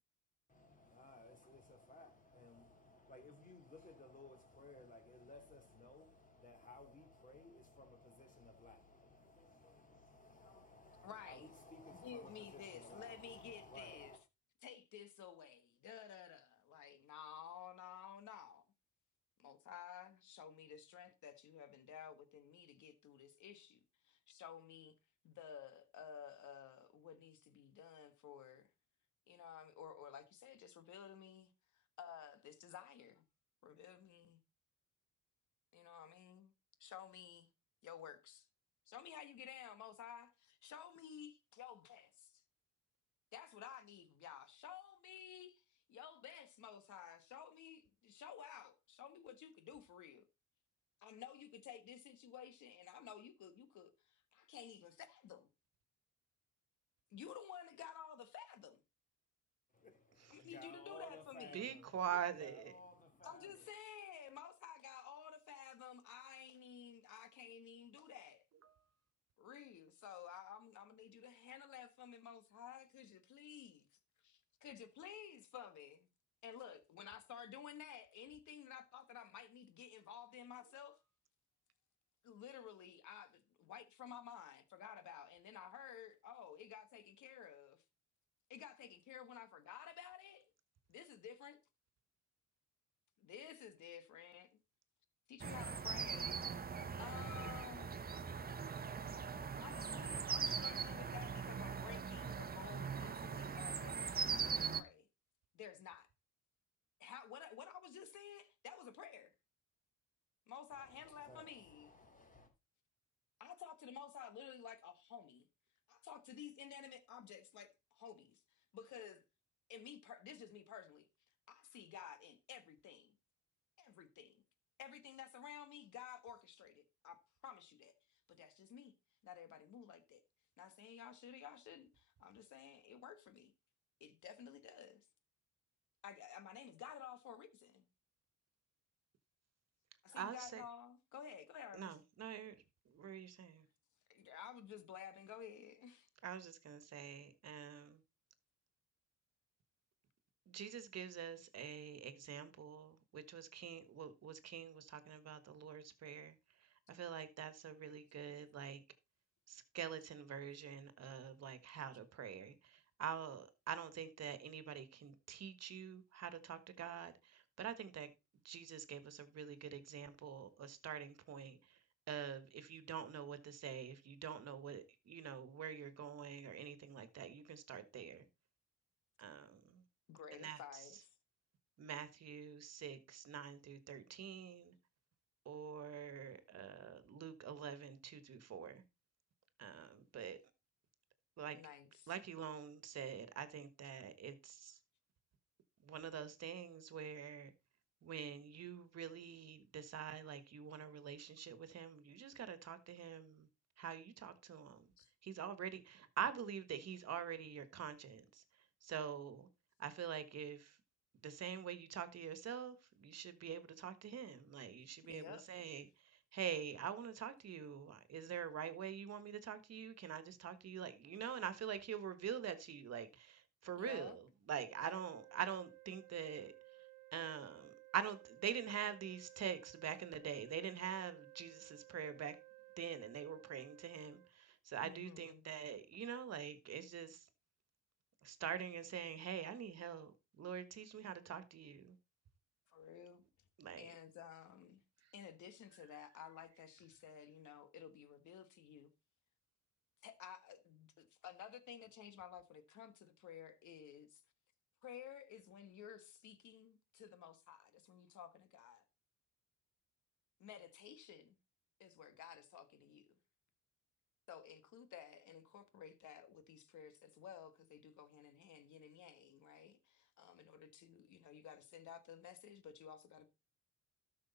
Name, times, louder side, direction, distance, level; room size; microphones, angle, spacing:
voice 1, 0.5-14.2 59.7-63.7 110.7-112.5, left 2 dB, 25° left, 3.1 m, -58 dB
voice 2, 11.0-11.5 11.9-14.2 14.6-18.6 19.4-24.9 25.2-28.7 29.3-33.2 33.6-34.4 35.7-36.5 36.8-37.5 37.8-38.5 38.9-42.4 43.3-50.3 51.0-55.5 57.1-58.8 60.3-61.6 63.2-68.4 69.4-73.9 74.2-76.1 76.4-81.0 82.2-87.8 88.5-90.5 90.9-91.6 93.2-94.6 95.3-96.4 97.0-97.9 99.6-105.1 105.5-106.1 107.0-109.3 110.5-111.9 113.4-115.5 115.9-119.2 119.7-121.1 121.5-123.1 123.8-124.4 124.8-127.2 127.4-128.9 129.2-130.2 130.6-133.5 134.0-135.1 136.0-137.9 140.0-142.0 144.1-146.1 180.1-181.1 191.5-192.1 205.0-205.1 215.1-215.4 223.8-224.2 234.8-235.4 242.7-243.2 243.8-244.8 245.1-248.9 250.0-254.2 254.8-258.8 260.4-261.4 261.8-263.2 264.3-273.3, left 9 dB, 75° left, 1.5 m, -54 dB
voice 3, 61.5-62.7 140.1-140.6 141.7-143.7 146.2-148.0 150.5-158.8 159.5-168.1 168.4-171.8 172.1-178.3 179.2-179.8 180.4-180.8 181.8-184.7 185.4-188.8 189.6-190.4 191.4-191.6 192.1-194.8 195.8-197.5 198.0-203.5 203.8-204.9 205.2-208.4 208.8-209.5 209.8-210.8 211.2-226.5 227.1-232.4 232.8-237.3 238.2-242.0 243.6-243.9 245.0-245.1, right 8 dB, 55° right, 1.4 m, -46 dB
sound 1, 95.4-104.8, right 6 dB, 30° right, 1.0 m, -41 dB
sound 2, 224.6-234.3, right 25 dB, 85° right, 0.8 m, -60 dB
12.5 x 6.4 x 4.1 m
cardioid pair, 90°, 30 cm